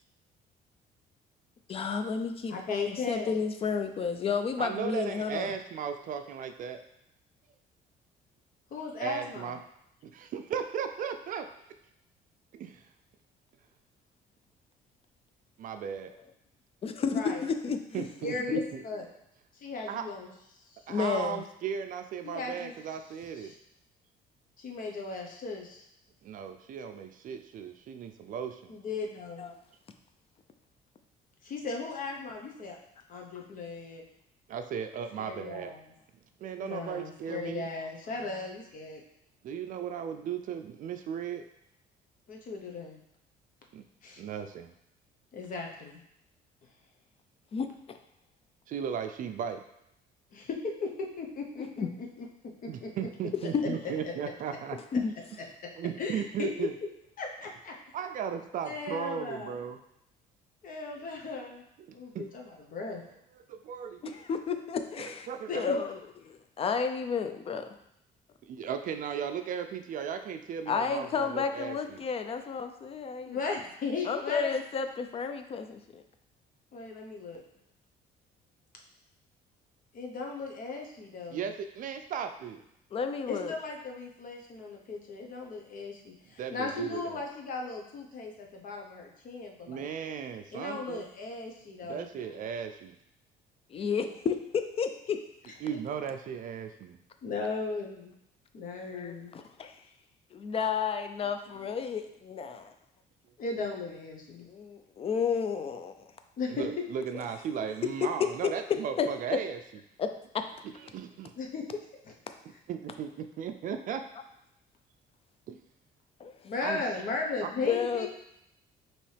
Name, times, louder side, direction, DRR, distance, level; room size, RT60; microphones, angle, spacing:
voice 1, 1.7-2.6 2.9-5.5 16.8-17.8 18.5-18.6 20.9-21.4 29.4-29.6 47.5-48.0 51.6-51.9 53.5-53.6 54.7-55.1 64.0-65.3 65.5-66.0 66.2-67.8 70.7-73.4 74.0-76.0 82.9-83.5 93.7-95.2 98.9-99.7 100.3-102.7 104.5-105.9 107.1-107.2 109.0-109.1 110.0-110.1 110.3-110.4 116.2-116.3 117.6-118.1, left 6 dB, 35° left, 7 dB, 0.5 m, -31 dB
voice 2, 2.5-3.3 8.7-9.5 17.1-17.4 17.9-19.0 19.6-20.3 22.2-22.7 24.6-25.8 28.7-29.5 31.4-32.8 33.1-34.0 35.2-35.8 36.6-39.0 42.3-43.0 44.0-44.2 45.3-46.0 50.3-52.3 52.6-52.9 56.0-56.7 57.2-57.7 58.6-59.6 60.6-61.6 61.9-63.0 65.5-65.8 73.2-74.6 76.7-77.4 79.9-81.5 83.3-89.9 90.5-92.1 95.7-95.8 97.2-98.1 98.5-99.3 103.4-104.5 106.4-106.7 111.4-111.6 112.0-112.1 116.4-118.1, left 4 dB, 55° left, 1 dB, 0.9 m, -37 dB
voice 3, 4.6-6.8 9.0-9.6 10.0-11.5 12.6-12.9 15.6-16.1 17.9-18.8 19.9-20.1 20.9-23.5 26.2-28.7 34.5-35.7 36.4-37.7 39.4-41.4 43.7-43.8 44.2-44.7 48.7-49.6 52.7-54.8 55.7-56.8 57.9-59.8 62.1-62.3 63.3-64.2 65.3-65.7 68.5-72.0 81.3-82.6 86.4-87.2 89.7-91.1 91.8-92.9 95.6-97.0 106.5-109.6 110.9-111.3 112.7-114.0 115.5-115.6 116.6-116.8 117.4-117.5, right 7 dB, 50° right, 8 dB, 0.4 m, -36 dB
5.3 x 3.0 x 3.3 m, 0.78 s
cardioid pair, 110°, 17 cm